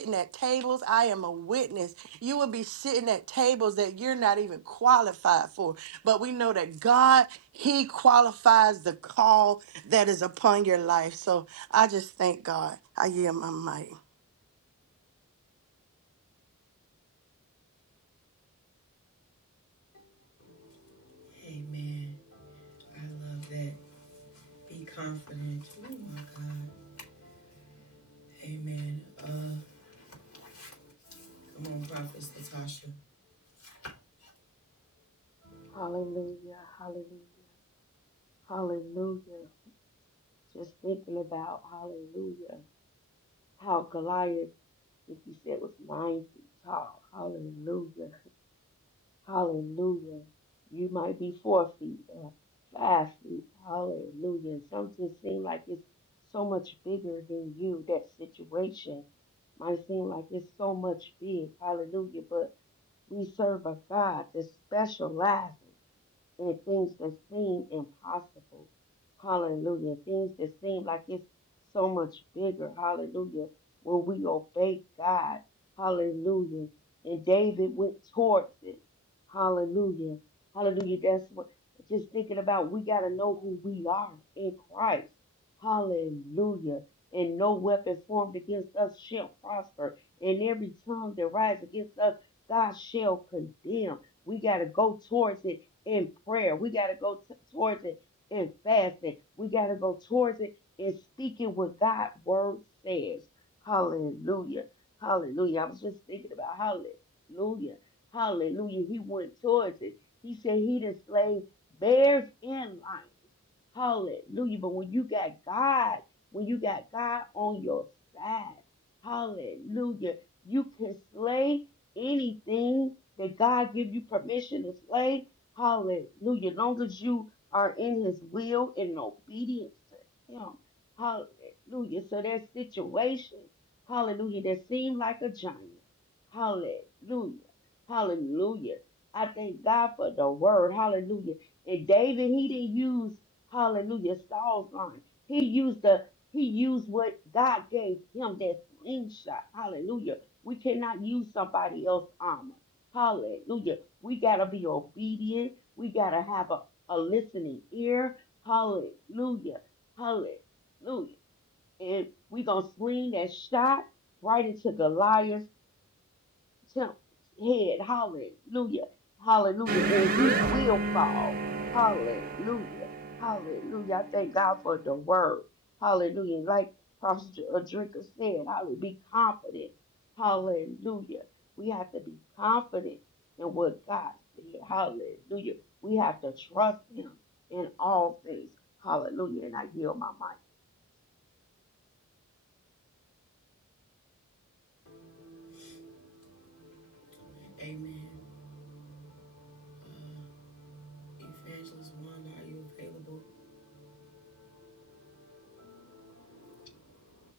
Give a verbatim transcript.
at tables. I am a witness. You will be sitting at tables that you're not even qualified for. But we know that God, He qualifies the call that is upon your life. So I just thank God. I yield my mic. Amen. I love that. Be confident. Oh my God. Amen. Uh, come on, Prophetess Latasha. Hallelujah. Hallelujah. Hallelujah. Just thinking about, hallelujah, how Goliath, if you said, was nine feet tall. Hallelujah. Hallelujah. You might be four feet or five feet. Hallelujah. Something seems like it's so much bigger than you. That situation might seem like it's so much big. Hallelujah. But we serve a God that specializes in things that seem impossible. Hallelujah. Things that seem like it's so much bigger. Hallelujah. When we obey God. Hallelujah. And David went towards it. Hallelujah. Hallelujah. That's what, just thinking about, we got to know who we are in Christ. Hallelujah. And no weapon formed against us shall prosper. And every tongue that rises against us, God shall condemn. We got to go towards it in prayer. We got to go t- towards it in fasting. We got to go towards it in speaking what God's word says. Hallelujah. Hallelujah. I was just thinking about hallelujah. Hallelujah. He went towards it. He said he done slayed bears and lions. Hallelujah. But when you got God, when you got God on your side, hallelujah, you can slay anything that God give you permission to slay. Hallelujah. As long as you are in his will and obedience to him. Hallelujah. So that situation, hallelujah, that seemed like a giant. Hallelujah. Hallelujah. I thank God for the word. Hallelujah. And David, he didn't use, hallelujah, Saul's line. He used the, he used what God gave him, that slingshot. Hallelujah. We cannot use somebody else's armor. Hallelujah. We got to be obedient. We got to have a, a listening ear. Hallelujah. Hallelujah. And we going to sling that shot right into Goliath's head. Hallelujah. Hallelujah. And he will fall. Hallelujah. Hallelujah. I thank God for the word. Hallelujah. Like Prophet Drinker said, hallelujah. Be confident. Hallelujah. We have to be confident in what God said. Hallelujah. We have to trust him in all things. Hallelujah. And I yield my mic. Amen. Uh, Evangelist Wanda, are you available?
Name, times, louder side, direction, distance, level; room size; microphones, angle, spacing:
voice 1, 0.0-1.9 2.2-7.3 7.6-9.6 9.8-14.0, right 9 dB, 70° right, 0.3 m, -25 dB
voice 2, 20.4-32.9 33.6-33.9 34.2-34.3 35.4-36.1 194.9-206.7, right 3 dB, 85° left, 3.1 m, -44 dB
voice 3, 35.7-37.2 38.5-39.5 40.5-42.6 43.6-44.5 45.1-46.2 46.6-48.1 49.3-50.2 50.7-52.3 52.7-55.8 56.3-58.0 58.5-59.0 59.6-62.5 63.1-64.5 64.7-65.5 66.4-68.2 68.5-68.6 69.2-71.2 71.7-73.5 73.8-75.4 75.8-76.7 77.0-78.8 79.3-80.2 80.5-81.5 81.9-85.0 85.6-86.8 87.1-89.9 90.2-92.1 92.5-94.0 94.3-95.6 95.9-97.2 97.5-98.0 98.3-100.5 100.8-102.6 102.8-103.2 103.7-104.6 105.0-107.0 107.3-107.8 108.1-109.9 110.2-111.4 111.8-113.0 113.8-116.0 116.3-117.8 118.1-118.5 119.0-120.2 120.5-121.6 122.0-122.9 123.2-125.2 125.6-127.2 127.5-129.7 130.3-130.5 131.0-133.5 133.9-135.8 136.3-137.4 137.9-138.8 139.1-141.4 141.7-143.1 143.5-145.0 145.3-146.0 146.3-148.6 148.8-150.2 150.5-152.5 152.9-153.8 154.0-155.5 155.8-156.6 156.9-158.1 158.5-159.6 160.0-160.4 160.8-161.1 161.8-162.1 162.3-163.9 164.2-165.4 166.8-166.9 167.4-168.9 169.2-171.4 171.7-172.9 173.2-175.4 175.8-176.7 177.0-179.7 180.2-181.2 181.6-183.0 183.4-185.6 185.8-187.1 187.5-188.5 188.8-190.3, left 2 dB, 20° left, 0.5 m, -30 dB
sound 1, 169.7-174.6, right 3 dB, 40° right, 0.8 m, -31 dB
5.7 x 4.4 x 5.7 m
head